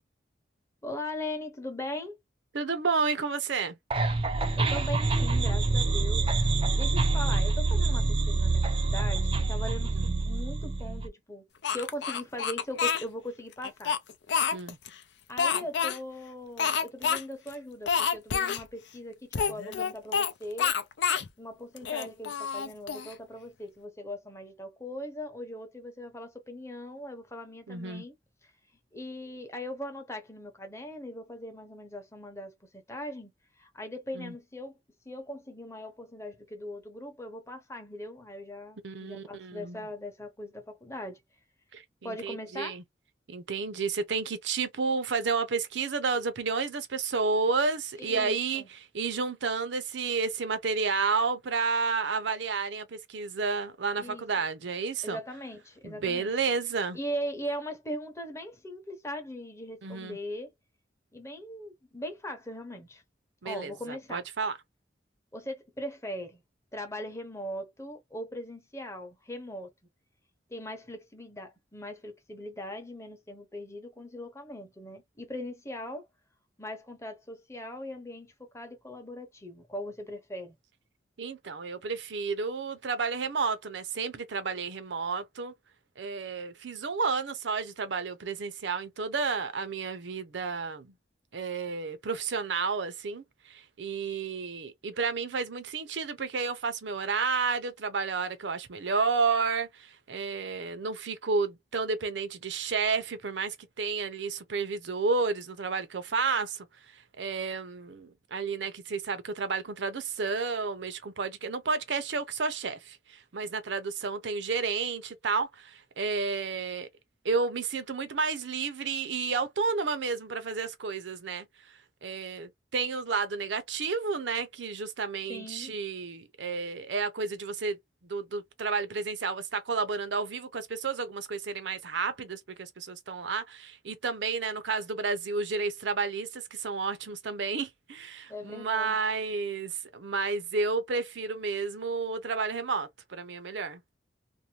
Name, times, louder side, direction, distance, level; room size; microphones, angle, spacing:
voice 1, 0.8-2.2 4.6-14.0 15.3-20.7 21.4-28.1 28.4-28.5 28.9-34.8 35.1-41.2 42.0-42.8 48.0-48.7 54.0-54.5 55.0-56.3 56.9-60.5 61.1-63.0 63.4-64.2 65.3-66.4 66.7-69.7 70.5-76.1 76.6-80.6 125.3-125.8 138.3-139.0, left 1 dB, 15° left, 0.7 m, -40 dB
voice 2, 2.5-3.8 9.9-10.1 14.5-14.8 27.7-28.0 34.1-34.3 38.8-39.8 41.7-42.8 43.3-55.2 55.8-57.0 59.8-60.2 63.4-64.6 81.2-85.5 86.0-90.9 91.3-106.7 106.9-116.9 117.2-121.5 122.0-143.8, right 4 dB, 85° right, 0.6 m, -31 dB
sound 1, 3.9-11.1, right 3 dB, 30° right, 0.4 m, -26 dB
Speech, 11.6-13.0 13.6-14.9 15.4-16.0 16.6-17.2 17.5-17.6 17.9-18.6 19.3-20.3 20.6-21.3 21.8-23.1, left 6 dB, 85° left, 0.5 m, -28 dB
2.6 x 2.1 x 2.9 m
head